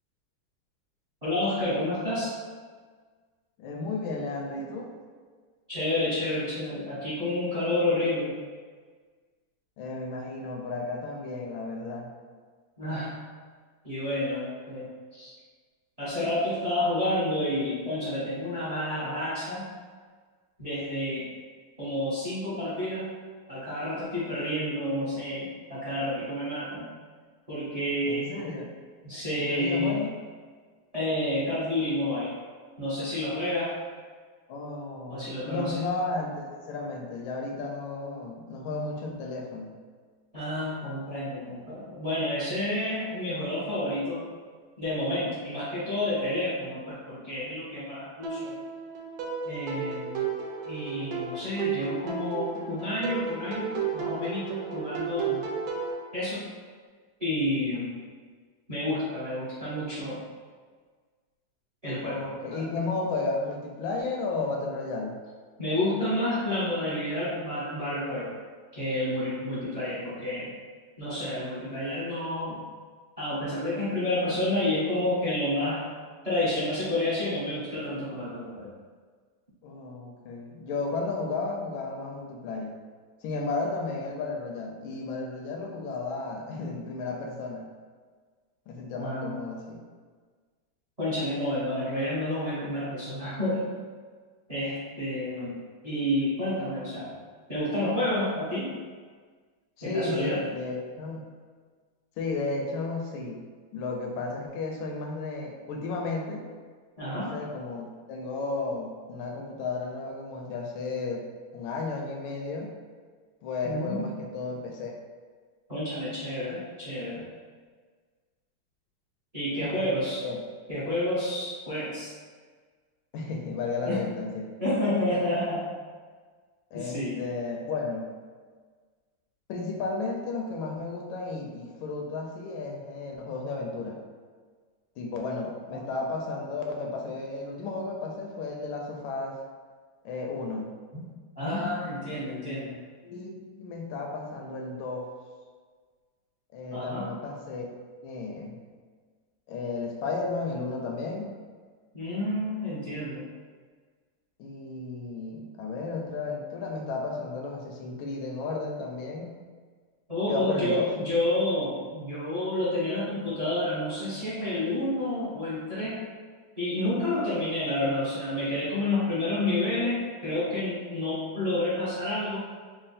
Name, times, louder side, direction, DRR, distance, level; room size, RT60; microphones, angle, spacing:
voice 1, 1.2-2.3 5.7-8.3 12.8-13.1 13.8-15.3 16.0-19.7 20.6-21.3 21.8-23.1 23.5-26.9 27.5-28.4 29.0-30.0 30.9-32.3 32.8-33.7 35.1-35.8 40.3-44.3 44.8-48.5 49.4-50.2 50.7-55.4 56.1-56.5 57.2-58.0 58.7-60.2 61.8-62.6 65.6-68.3 68.7-70.5 71.0-72.6 73.2-75.8 76.2-78.7 89.0-89.4 91.0-93.7 94.5-95.6 95.8-97.1 97.5-98.7 99.8-100.4 107.0-107.3 113.6-114.1 115.7-117.2 119.3-120.2 120.7-122.1 123.9-124.1 124.6-125.6 126.7-127.2 135.7-135.8 140.9-141.0 141.4-142.8 146.7-147.0 151.9-153.2 160.1-166.1 166.6-172.4, left 1 dB, 35° right, -10 dB, 0.6 m, -29 dB
voice 2, 3.6-4.9 9.8-12.1 28.0-28.7 29.3-30.2 34.5-39.8 62.0-65.2 79.6-82.8 83.2-87.7 88.7-89.8 99.8-101.2 102.2-103.4 103.7-106.5 107.1-111.3 111.5-112.8 113.4-115.0 119.5-120.4 123.1-124.6 126.7-128.1 129.5-134.0 135.0-139.4 140.0-140.8 142.0-142.2 143.0-145.1 146.5-147.7 148.0-148.6 149.5-151.4 154.4-159.4 160.3-160.9, left 3 dB, 90° left, 1 dB, 1.4 m, -33 dB
sound 1, 48.2-55.9, right 6 dB, 70° right, 1.0 m, -33 dB
3.6 x 2.1 x 4.1 m, 1.5 s
omnidirectional pair, 2.2 m